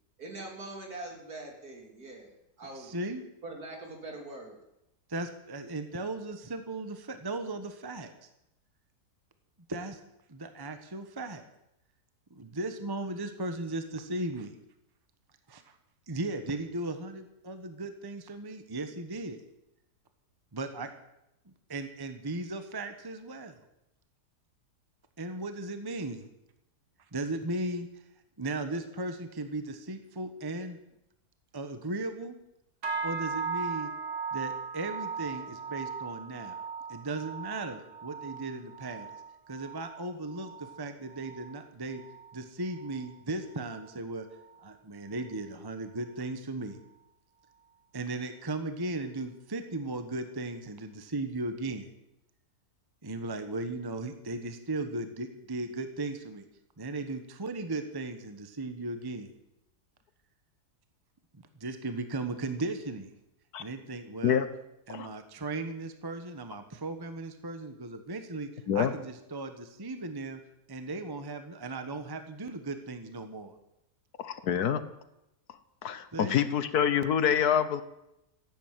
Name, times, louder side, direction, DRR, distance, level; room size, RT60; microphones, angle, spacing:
voice 1, 0.2-2.9 3.4-4.6, right 2 dB, 65° right, 1 dB, 4.0 m, -43 dB
voice 2, 2.8-3.2 5.1-8.1 9.7-10.0 10.3-11.4 12.3-14.5 15.5-15.8 16.1-19.4 20.5-20.9 21.7-23.5 25.2-26.3 27.1-27.9 28.4-30.8 31.5-32.4 33.0-33.9 34.3-36.6 36.9-39.1 39.5-42.0 42.3-44.3 44.6-46.8 47.9-51.9 53.0-56.5 56.8-59.3 61.3-63.1 63.6-64.4 64.9-70.4 70.7-73.6 76.1-76.4, right 2 dB, 15° right, 8 dB, 1.1 m, -36 dB
sound 1, 32.8-42.4 42.7-43.1 43.5-43.8 44.4-44.5, right 5 dB, 45° right, 2.0 m, -38 dB
voice 3, 74.2-74.8 75.8-77.8, left 8 dB, 70° left, 12 dB, 1.5 m, -26 dB
15.5 x 9.1 x 9.1 m, 0.86 s
omnidirectional pair, 1.7 m